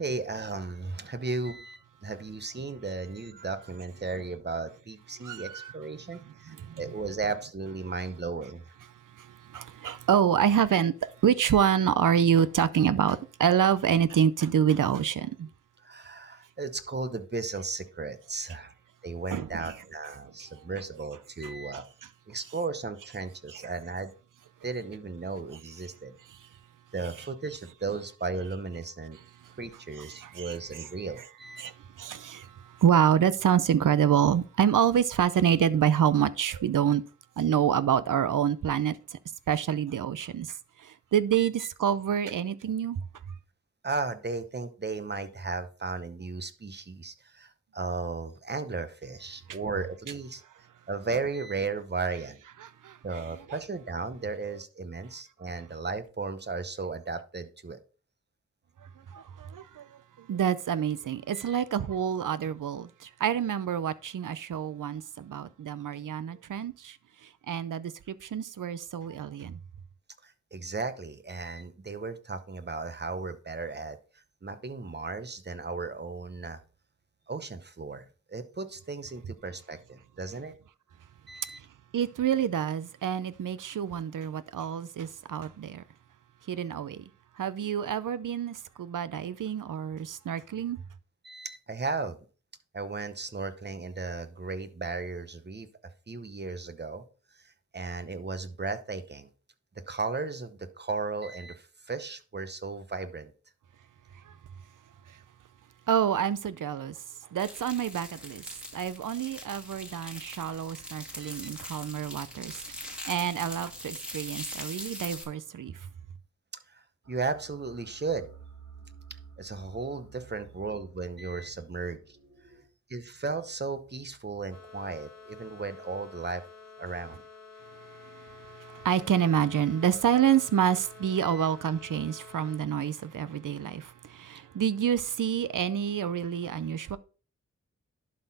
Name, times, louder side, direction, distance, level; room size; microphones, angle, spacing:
voice 1, 0.0-8.7 11.5-11.6 15.8-18.7 19.0-21.8 22.3-24.1 24.6-26.1 26.9-29.2 29.6-31.6 41.4-41.5 43.8-50.4 50.9-52.4 53.0-57.8 61.3-61.6 70.2-74.0 74.4-76.6 77.3-80.5 81.3-81.6 91.2-92.2 92.7-95.7 96.1-97.0 97.3-99.3 99.9-103.3 111.2-111.3 116.7-118.3 119.4-122.2 122.9-126.4 126.8-127.2 131.2-131.5, right 4 dB, 35° right, 0.8 m, -35 dB
voice 2, 5.2-5.7 6.2-6.8 9.2-10.9 11.2-15.5 19.3-19.7 21.7-21.8 30.0-30.6 31.6-37.0 37.4-39.2 39.5-43.0 52.6-53.0 59.1-67.0 67.2-69.6 81.9-85.8 86.5-87.0 87.4-90.8 104.3-104.4 105.9-107.0 107.3-108.4 108.7-112.6 113.0-115.7 128.0-137.0, right 9 dB, 90° right, 0.6 m, -27 dB
sound 1, 107.4-115.2, equal, 5° right, 2.3 m, -42 dB
sound 2, 117.0-122.6, right 6 dB, 60° right, 2.6 m, -52 dB
sound 3, 124.5-132.6, left 4 dB, 60° left, 1.0 m, -50 dB
11.5 x 4.2 x 4.1 m
wide cardioid pair, 100°, 31 cm